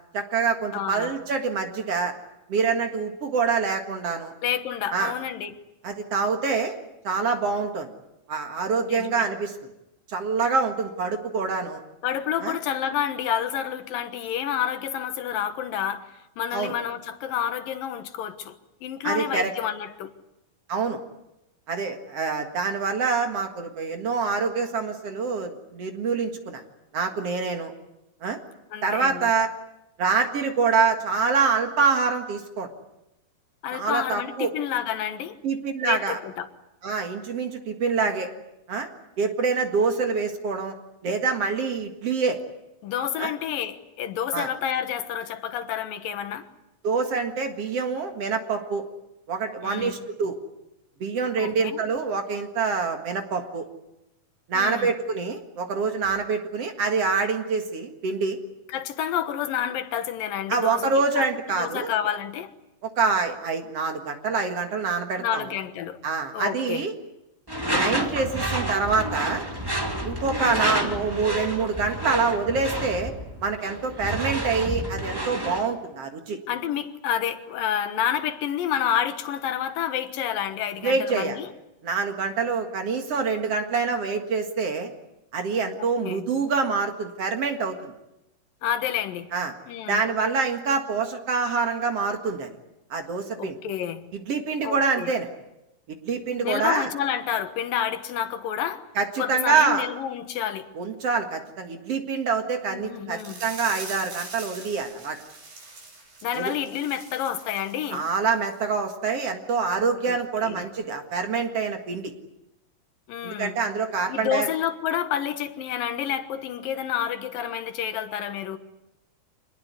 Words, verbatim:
చక్కగా కొంచెం ఆ! పల్చటి మజ్జిగ, మీరన్నట్టు ఉప్పు కూడా లేకుండాను. లేకుండా. ఆ! అవునండి. అది తాగితే చాలా బావుంటుంది. ఆ ఆరోగ్యంగా నిజమే. అనిపిస్తుంది. చల్లగా ఉంటుంది కడుపు కూడాను. కడుపులో ఆ! కూడా చల్లగా అండి అల్సర్‌లు ఇట్లాంటి ఏమి ఆరోగ్య సమస్యలు రాకుండా మనల్ని అవును. మనం చక్కగా ఆరోగ్యంగా ఉంచుకోవచ్చు. అది ఇంట్లోనే కరెక్ట్. వైద్యం అన్నట్టు. అవును. అదే ఆహ్, దానివల్ల మాకు ఎన్నో ఆరోగ్య సమస్యలు నిర్మూలించుకున్నాను. నాకు నేనేను. ఆ! అంతే తర్వాత అండి. రాత్రి కూడా చాలా అల్పాహారం తీసుకోవడం. చాలా అల్పాహారం అంటే తక్కువ. టిఫిన్ లాగానండి? టిఫిన్‌లాగా. లేచేपूట. ఆ! ఇంచుమించు టిఫిన్‌లాగే. ఆ! ఎప్పుడైనా దోసలు వేసుకోవడం, లేదా మళ్ళీ ఇడ్లీయే. ఆ! దోసలంటే ఎ దోస ఆ! ఎలా తయారు చేస్తారో చెప్పగలుగుతారా మీకేమన్నా? దోస అంటే బియ్యము, మినపప్పు ఒకటి హ్మ్. ఒకటికి రెండు బియ్యం ఓకే. రెండింతలు, ఒక ఇంత మినపప్పు హ్మ్. నానబెట్టుకుని, ఒకరోజు నానబెట్టుకుని, అది ఆడించేసి పిండి ఖచ్చితంగా ఒక రోజు నానబెట్టాల్సిందేనా ఆ! అండి దోసకి? ఒకరోజు అంటే పర్ఫెక్ట్ దోస కాదు. కావాలంటే? ఒక ఐదు నాలుగు గంటలు, ఐదు గంటలు నాలుగు నానబెడతాము. గంటలు. ఆ! అది ఓకే. గ్రైండ్ చేసేసిన తర్వాత, ఇంకొక నా ము ము రెండు, మూడు గంటలు అలా వదిలేస్తే, మనకెంతో ఫెర్మెంట్ అయ్యి, అది ఎంతో బావుంటుంది ఆ రుచి. అంటే మిక్ అదే ఆహ్, నానబెట్టింది మనం ఆడించుకున్న తర్వాత వెయిట్ చేయాలా అండి ఐదు వెయిట్ గంటలు చేయాలి. మళ్ళీ? నాలుగు గంటలు కనీసం రెండు గంటలైనా వెయిట్ చేస్తే, అది ఎంతో ఓకే. మృదువుగా మారుతుంది. ఫెర్మెంట్ అవుతుంది. అదేలెండి. ఆ! హ్మ్. దానివల్ల ఇంకా పోషకాహారంగా మారుతుందది. ఆ దోస పిండి. ఓకే. ఇడ్లీ పిండి కూడా ఓకే. అంతేను. ఇడ్లీ పిండి నిల్వ కూడా ఉంచాలంటారు. పిండి ఆడిచ్చినాక కూడా కొంత ఖచ్చితంగా సమయం నిల్వ ఉంచాలి. ఉంచాలి ఖచ్చితంగా. ఇడ్లీ పిండవుతే కని హుహు. ఖచ్చితంగా ఐదు, ఆరు గంటలు వదిలియాలి అలాగా. దానివల్ల వదిలి ఇడ్లీలు మెత్తగా వస్తాయా అండి? చాలా మెత్తగా వస్తాయి. ఎంతో ఆరోగ్యానికి కూడా ఓకే. మంచిది. ఆ ఫెర్మెంట్ అయిన పిండి. హ్మ్. ఎందుకంటే అందులో ఈ కార్బన్ డై దోసల్లో కూడా పల్లీ చట్నీయేనా అండి? లేకపోతే ఇంకేదన్నా ఆరోగ్యకరమైనది చేయగలుగుతారా మీరు?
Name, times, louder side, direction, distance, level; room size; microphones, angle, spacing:
voice 1, 0.1-2.1 2.5-4.3 4.9-5.1 5.8-6.7 7.0-7.9 8.3-9.6 10.1-11.8 12.4-12.6 16.5-16.7 19.0-19.5 20.7-21.0 21.7-26.6 26.9-27.7 28.2-28.4 28.8-29.5 30.0-32.7 33.7-34.5 35.4-36.2 36.8-38.3 38.7-38.9 39.2-40.7 41.0-42.4 43.2-43.3 44.3-44.5 46.8-48.8 49.3-50.3 51.0-53.7 54.5-58.4 60.5-61.9 63.0-65.5 66.0-66.9 67.7-69.4 70.0-73.1 73.4-76.4 80.8-81.4 81.8-84.9 85.3-87.9 89.3-89.5 89.9-92.5 92.9-93.6 94.1-95.3 95.9-96.9 99.0-99.9 100.8-105.2 106.4-106.5 107.9-112.1 113.2-114.5, right 5 dB, 50° right, 2.5 m, -26 dB
voice 2, 0.7-1.1 4.4-5.5 8.9-9.2 12.0-18.6 18.8-20.1 28.7-29.3 33.6-35.4 35.8-36.5 42.8-46.5 49.6-50.0 51.4-51.8 54.5-54.9 58.7-60.9 61.2-61.3 61.6-62.5 65.2-66.0 66.3-66.8 70.4-70.7 76.5-81.5 85.7-86.2 88.6-89.3 89.7-90.0 93.4-94.0 94.6-95.1 96.4-98.9 99.2-100.7 102.7-103.4 106.2-108.1 110.1-110.2 110.4-110.7 113.1-113.6 114.1-118.6, left 9 dB, 85° left, 3.1 m, -29 dB
Door / Screech, 67.5-75.7, right 1 dB, 10° right, 1.6 m, -29 dB
sound 1, 103.1-108.2 108.5-108.6 109.0-109.1, right 3 dB, 80° right, 7.3 m, -42 dB
26.0 x 20.0 x 9.6 m
omnidirectional pair, 3.9 m